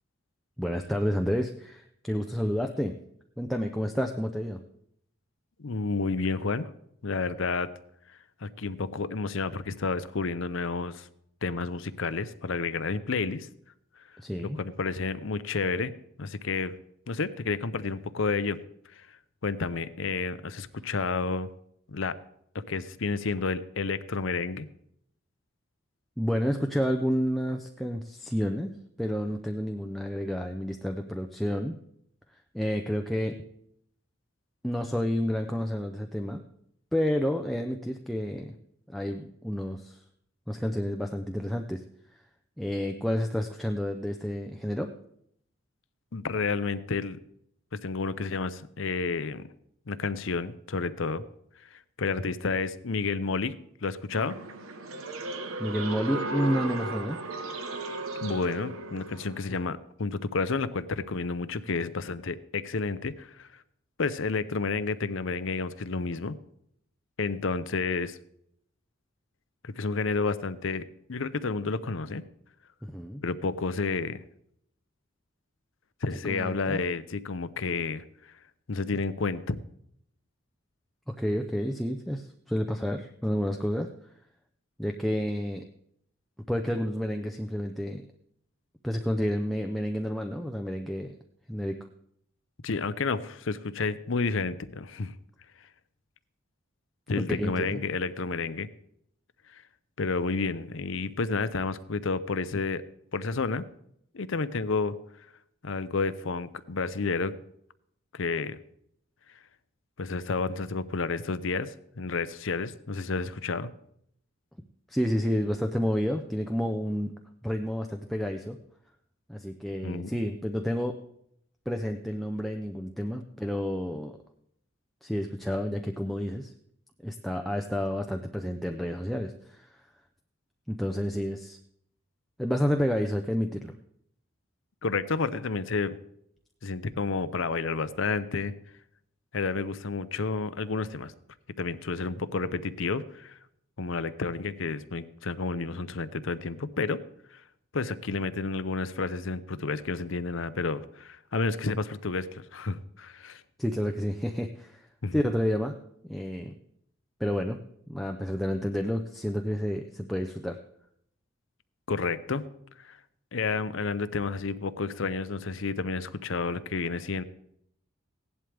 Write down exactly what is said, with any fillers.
Buenas tardes, Andrés. Qué gusto saludarte. Cuéntame, ¿cómo estás? ¿Cómo te ha ido? Muy bien, Juan. La verdad, aquí un poco emocionado porque estaba descubriendo nuevos temas musicales para agregar a mi playlist, lo cual me Sí. parece muy chévere. Así que, no sé, te quería compartir un poco de ello. Cuéntame, eh, ¿has escuchado la, lo que es- viene siendo el electromerengue? Bueno, he escuchado algunas canciones, pero no tengo ninguna agregada en mi lista de reproducción. Eh, creo que no soy un gran conocedor de ese tema, pero he de admitir que hay unos, unas canciones bastante interesantes. Eh, ¿cuáles estás escuchando de, de este género? Realmente, el- pues tengo uno que se llama eh, una canción, sobre todo, pero el artista es Miguel Moli. ¿Lo has escuchado? Miguel Moli, no, no me suena. Bueno, una canción que se llama Junto a tu corazón, la cual te recomiendo mucho, que es bastante excelente. Pues electromerengue, tecnomerengue, digamos que es lo mismo. Entonces, creo que es un género bastante, yo creo que todo el mundo lo conoce, Ujú. pero poco se, se, Se se habla comenta. de él, sí, como que no se tiene en cuenta. Ok, ok, sí, es- suele pasar con algunas cosas, ya que puede que algunos merengues simplemente pues, se consideren me- merengue normal, ¿no? O sea, merengue genérico. Sí, aunque no, se escucha ahí muy diferente, ¿no? El Ok, entiendo. tecnomerengue, electromerengue, pero muy bien. Y pues nada, estaba más que todo por ese, por esa zona. Y también tengo algo de funk brasilero que pues ha estado bastante popular estos días en redes sociales. No sé si lo has escuchado. Sí, sí, sí, es bastante movido, tiene como un ritmo bastante pegadizo, así que Mm. sí, pues no tengo presente el nombre de ningún tema, pero sí he escuchado, ya que como dices, está, ha estado bastante presente en redes sociales. Entonces sí, es, es bastante pegadizo, hay que admitirlo. Correcto, aparte también se, se siente como para bailar bastante. La verdad me gustan mucho algunos temas, porque también suele ser un poco repetitivo, como la electrónica, que es muy, suena como el mismo sonsonete todo el tiempo, pero pues aquí le meten algunas frases en portugués que no se entiende nada, pero a menos que sepas portugués, claro. Sí, claro que sí. Sí, es otro idioma. eh, pero bueno, a pesar de no entenderlo, siento que se, se puede disfrutar. Correcto. Eh, hablando de temas así un poco extraños, no sé si también has escuchado lo que viene siendo.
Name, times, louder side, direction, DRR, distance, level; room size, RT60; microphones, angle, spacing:
voice 1, 0.6-3.0 3.4-4.6 14.2-14.6 26.2-31.8 32.5-33.4 34.6-36.4 36.9-38.6 38.9-40.0 40.5-41.8 42.6-44.9 55.6-57.2 72.8-73.2 76.2-76.8 81.1-83.9 84.8-85.6 86.5-88.0 88.8-91.1 91.5-91.8 97.1-97.8 114.9-117.1 117.4-118.6 119.3-121.0 121.7-124.2 125.0-126.5 127.0-129.8 130.7-131.6 132.4-133.7 153.6-154.9 155.1-155.7 156.0-156.5 157.2-157.6 157.9-160.6, equal, ahead, 3 dB, 0.5 m, -30 dB
voice 2, 5.6-6.7 7.0-7.7 8.4-11.1 11.4-13.5 14.4-15.9 16.2-16.7 17.1-18.6 18.9-19.0 19.4-21.5 21.9-22.2 22.5-24.7 46.1-47.2 47.7-49.5 49.9-51.2 51.6-53.5 53.8-54.4 58.2-63.5 64.0-66.4 67.2-68.2 69.6-72.2 73.2-74.2 76.0-78.0 78.7-79.6 92.6-95.1 97.1-98.7 99.5-99.6 100.0-102.8 103.1-103.7 104.1-105.0 105.6-107.3 108.1-108.6 110.0-113.7 119.8-120.1 134.8-136.0 136.6-138.5 139.3-141.1 141.6-143.4 143.8-147.0 147.3-147.4 147.7-153.4 155.0-155.2 161.9-162.4 162.8-163.0 163.3-167.2, left 4 dB, 70° left, 14 dB, 0.7 m, -30 dB
sound 1, 54.1-59.4, right 2 dB, 90° right, 1.2 m, -35 dB
16.5 x 11.0 x 3.4 m, 0.71 s
head